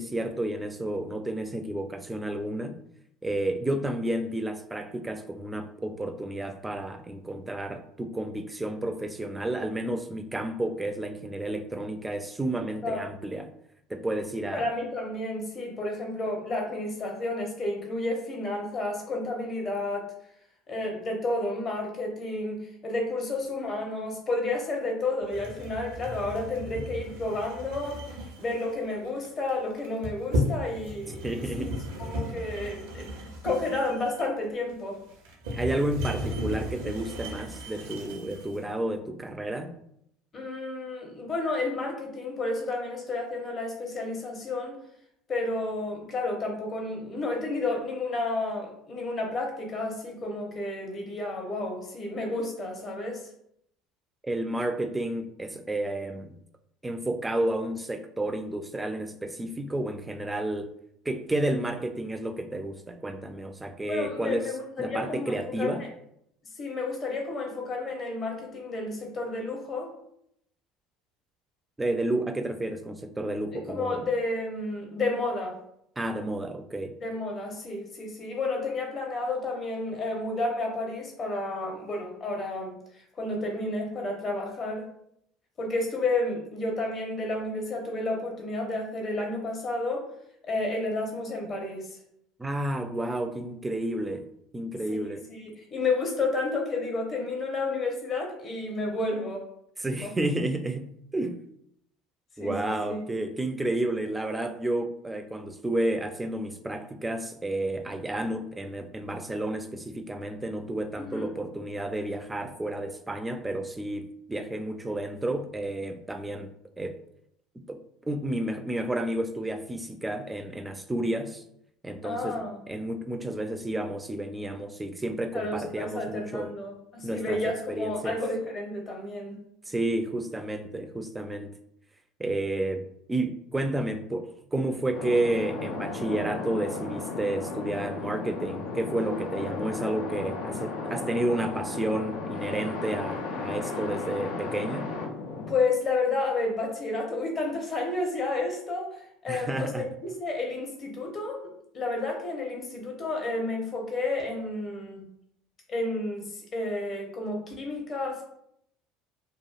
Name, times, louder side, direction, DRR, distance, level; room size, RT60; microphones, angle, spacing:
voice 1, 0.0-2.7 3.2-13.5 13.9-14.6 31.2-31.7 35.5-39.7 54.2-56.3 56.8-60.7 61.1-64.5 64.8-65.8 71.8-74.1 76.0-76.9 92.4-94.2 94.5-95.2 99.8-100.9 101.1-101.4 102.4-117.0 117.7-121.4 121.8-126.5 127.0-128.2 129.7-131.5 132.2-144.9 149.3-149.9, right 1 dB, 15° right, 7 dB, 0.4 m, -31 dB
voice 2, 14.5-20.1 20.7-28.0 28.4-31.7 32.0-33.1 33.4-35.0 40.3-44.8 45.3-53.2 63.9-65.9 66.6-69.9 73.7-75.6 77.0-82.8 83.1-84.9 85.6-90.1 90.5-92.0 94.9-95.0 95.3-99.4 100.0-100.1 102.4-103.0 111.0-111.3 122.0-122.6 125.3-129.4 145.5-155.1 155.7-158.2, left 2 dB, 40° left, 1 dB, 0.9 m, -31 dB
sound 1, 25.3-38.6, left 1 dB, 80° right, 0.6 m, -35 dB
sound 2, 134.9-145.5, left 4 dB, 70° left, 0.4 m, -34 dB
2.9 x 2.3 x 2.3 m, 0.73 s
hypercardioid pair, 70°, 0 cm